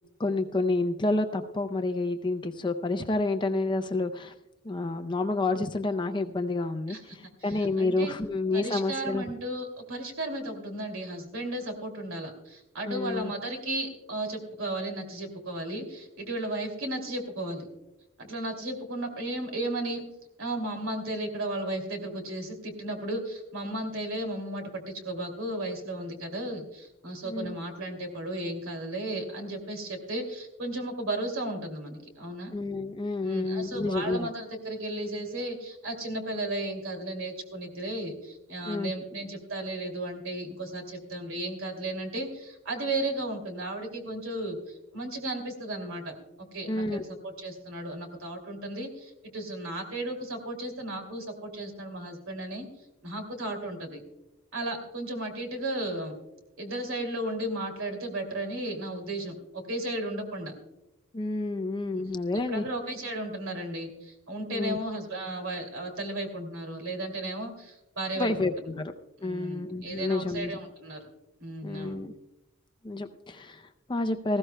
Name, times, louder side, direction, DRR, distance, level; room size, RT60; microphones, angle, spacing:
voice 1, 0.2-4.3 4.6-9.2 12.9-13.3 27.2-27.6 32.5-34.3 38.7-38.9 46.7-47.0 61.1-62.6 64.5-64.8 68.2-68.9 69.2-70.5 71.6-72.2 72.8-74.4, left 2 dB, 20° left, 7 dB, 0.5 m, -29 dB
voice 2, 7.4-8.2 8.5-17.7 18.2-20.0 20.4-32.5 33.2-52.7 53.0-54.0 54.5-56.2 56.6-60.5 62.5-68.8 69.2-71.1 71.4-72.0, right 1 dB, 65° right, 5 dB, 2.6 m, -34 dB
19.0 x 15.0 x 2.2 m, 0.91 s
head